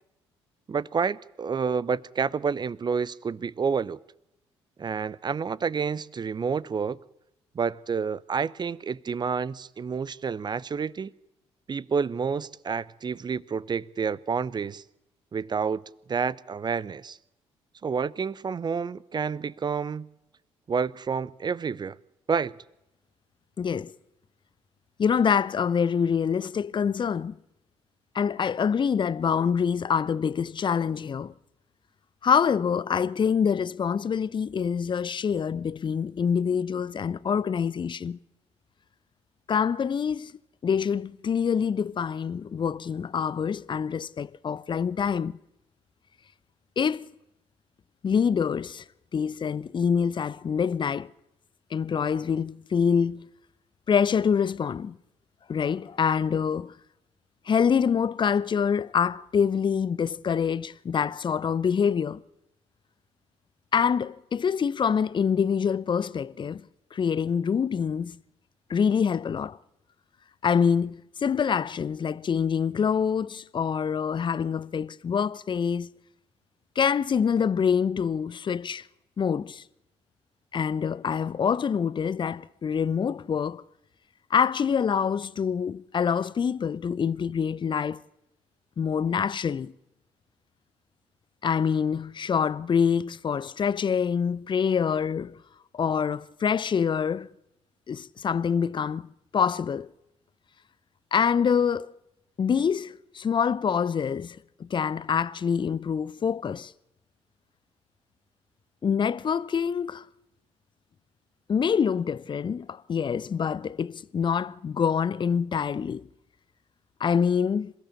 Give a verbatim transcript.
But quite uh, but capable employees could be overlooked. And I'm not against remote work, but uh, I think it demands emotional maturity. People must actively protect their boundaries without that awareness. So working from home can become work from everywhere, right? Yes, you know, that's a very realistic concern. And I agree that boundaries are the biggest challenge here. However, I think the responsibility is uh, shared between individuals and organization. Companies, they should clearly define working hours and respect offline time. If leaders they send emails at midnight, employees will feel pressure to respond, right? And uh, healthy remote culture actively discourage that sort of behavior. And if you see from an individual perspective, creating routines really help a lot. I mean, simple actions like changing clothes or uh, having a fixed workspace can signal the brain to switch modes. And uh, I have also noticed that remote work actually allows to allows people to integrate life more naturally. I mean, short breaks for stretching, prayer, or fresh air is something become possible. And uh, these small pauses can actually improve focus. Networking may look different, yes, but it's not gone entirely. I mean,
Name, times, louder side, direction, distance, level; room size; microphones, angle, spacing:
voice 1, 0.7-4.0 4.8-7.0 7.5-11.1 11.7-14.8 15.3-15.8 16.1-17.2 17.8-20.1 20.7-22.0 22.3-22.5, right 6 dB, 30° right, 0.7 m, -29 dB
voice 2, 23.6-23.9 25.0-27.4 28.1-31.3 32.2-38.2 39.5-40.3 40.6-45.4 46.8-47.1 48.0-48.8 49.1-51.1 51.7-53.3 53.9-55.0 55.5-56.7 57.5-62.2 63.7-66.6 66.9-68.2 68.7-69.6 70.4-76.0 76.8-78.9 79.2-79.6 80.5-83.6 84.3-88.0 88.8-89.7 91.4-95.4 95.7-97.3 97.9-99.9 101.1-101.9 102.4-106.7 108.8-110.1 111.5-116.1 117.0-117.7, left 7 dB, 35° left, 0.7 m, -26 dB
27.0 x 16.0 x 7.3 m
figure-of-eight pair, 45°, 14 cm